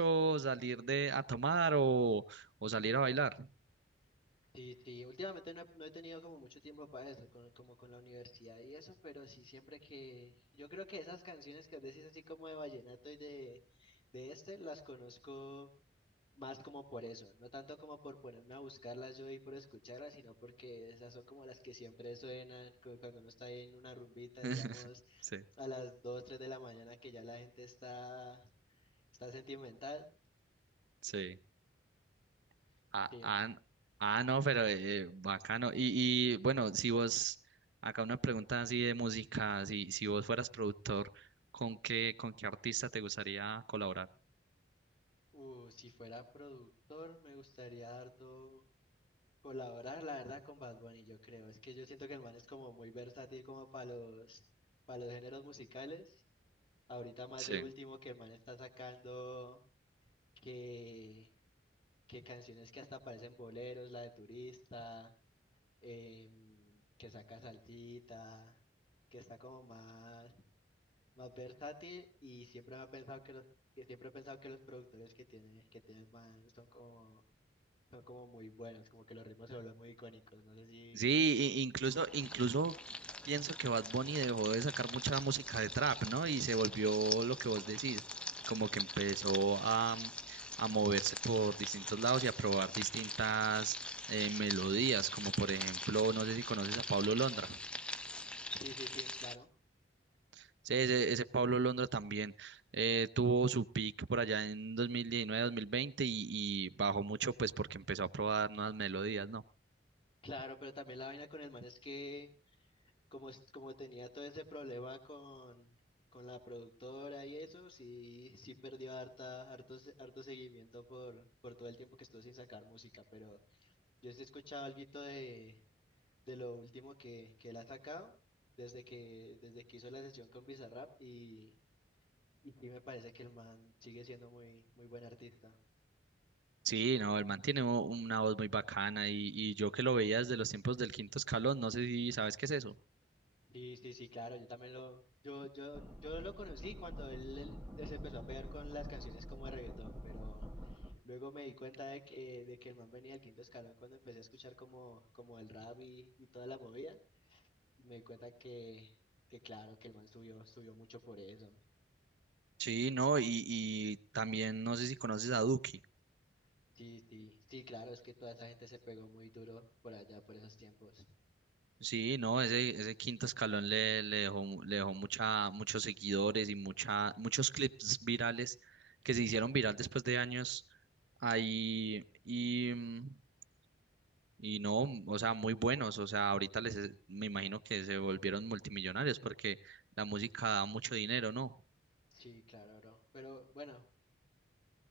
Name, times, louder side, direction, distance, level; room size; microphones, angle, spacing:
voice 1, 0.0-3.5 24.4-24.8 25.3-25.4 31.0-31.4 32.9-33.6 34.0-37.4 37.8-41.3 41.5-44.1 57.4-57.7 80.9-82.7 83.3-88.0 88.5-93.8 94.1-97.6 100.4-109.4 136.6-142.7 162.6-165.7 171.8-178.5 179.0-180.6 181.2-183.1 184.4-191.5, right 5 dB, 80° right, 0.7 m, -34 dB
voice 2, 4.5-15.7 16.4-25.3 25.6-28.5 29.2-30.1 33.1-33.3 45.3-48.6 49.4-54.4 54.9-56.2 56.9-59.6 60.4-61.3 62.1-65.1 65.8-68.6 69.1-70.4 71.2-73.5 73.8-77.2 77.9-81.0 98.5-99.5 110.2-112.3 113.1-115.8 116.1-123.7 124.0-125.6 126.3-128.2 128.6-131.5 132.4-135.6 143.5-157.0 157.3-157.4 157.8-158.9 159.3-161.6 166.8-171.0 192.1-193.9, left 1 dB, 30° left, 2.2 m, -49 dB
sound 1, 81.8-99.4, left 1 dB, 5° left, 0.6 m, -44 dB
War Noises (Distance Explosions), 145.7-150.9, equal, 10° right, 3.3 m, -47 dB
18.5 x 18.5 x 2.6 m
head